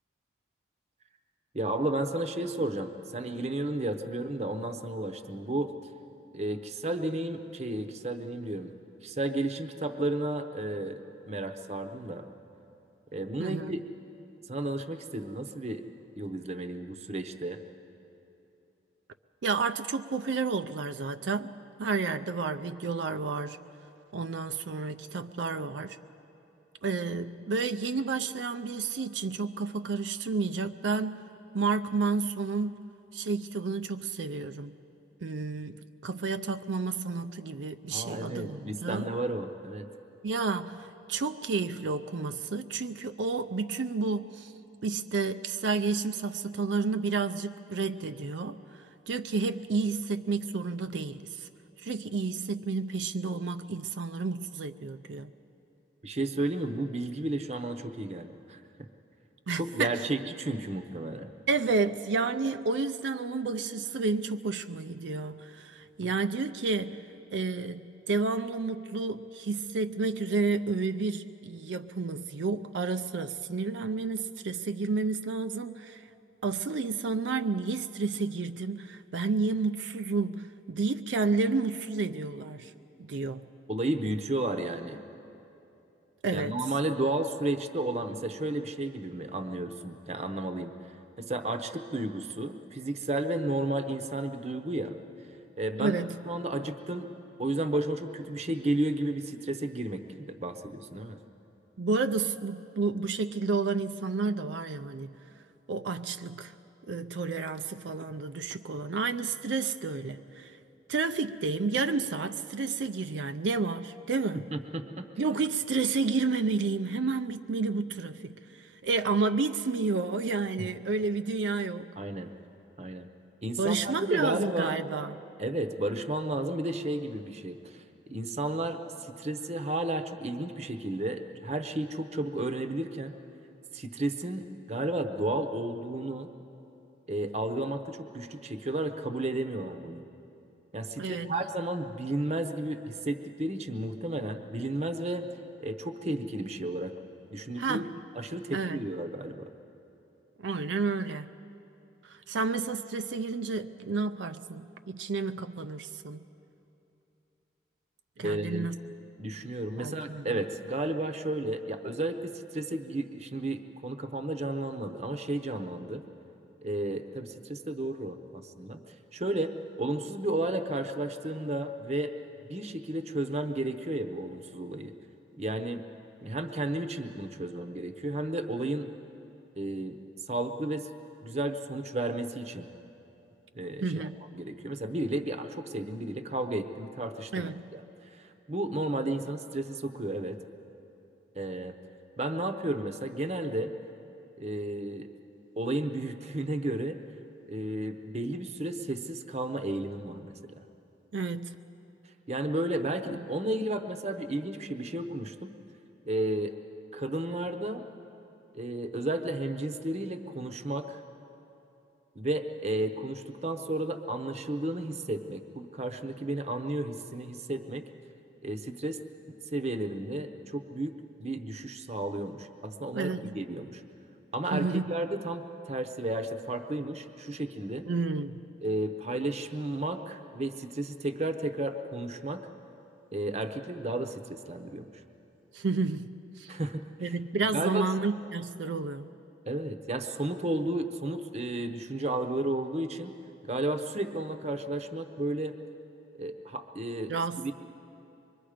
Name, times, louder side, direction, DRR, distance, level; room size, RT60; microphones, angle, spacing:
voice 1, 1.5-5.7 6.3-8.7 9.0-12.3 13.1-13.8 14.5-15.8 16.2-17.6 37.9-39.9 56.0-58.6 59.6-61.3 83.7-85.0 86.3-95.0 95.6-96.0 96.2-97.1 97.4-101.2 114.5-115.1 122.0-122.3 122.8-123.1 123.4-124.8 125.4-127.8 128.1-133.1 133.7-136.3 137.1-140.0 140.7-145.3 145.6-146.9 147.3-147.8 148.1-149.5 158.2-158.7 159.2-166.0 166.6-172.1 172.4-174.9 175.4-175.8 176.2-178.9 179.6-180.0 180.3-180.9 181.2-182.7 183.5-190.4 191.3-191.8 192.2-193.7 194.4-195.1 195.6-197.0 197.5-200.7 202.3-205.5 206.1-206.5 206.9-207.9 208.5-211.0 212.1-217.9 218.4-219.0 219.5-220.9 221.2-223.8 224.3-227.9 228.6-232.5 233.1-235.0 236.5-237.1 237.5-237.9 239.5-243.1 243.4-245.5 246.2-247.5, right 1 dB, 35° right, 8 dB, 0.8 m, -33 dB
voice 2, 13.4-13.7 19.4-23.6 24.1-26.0 26.8-31.2 31.5-32.8 33.1-34.8 35.2-39.1 40.2-44.5 44.8-51.5 51.8-55.3 59.5-60.0 61.5-76.0 76.4-82.7 83.0-83.5 86.2-86.5 95.8-96.1 101.8-105.2 105.7-106.5 106.9-110.6 110.9-114.5 115.2-122.0 123.6-125.2 141.0-141.3 147.6-147.9 148.5-148.8 150.4-151.3 152.0-156.2 158.2-158.8 159.8-160.3 183.8-184.2 187.3-187.7 201.1-201.6 222.9-223.4 224.5-224.9 227.9-228.4 235.5-236.5 237.0-239.1 247.1-247.5, right 4 dB, 85° right, 9 dB, 0.5 m, -31 dB
25.5 x 22.5 x 5.0 m, 2.9 s
head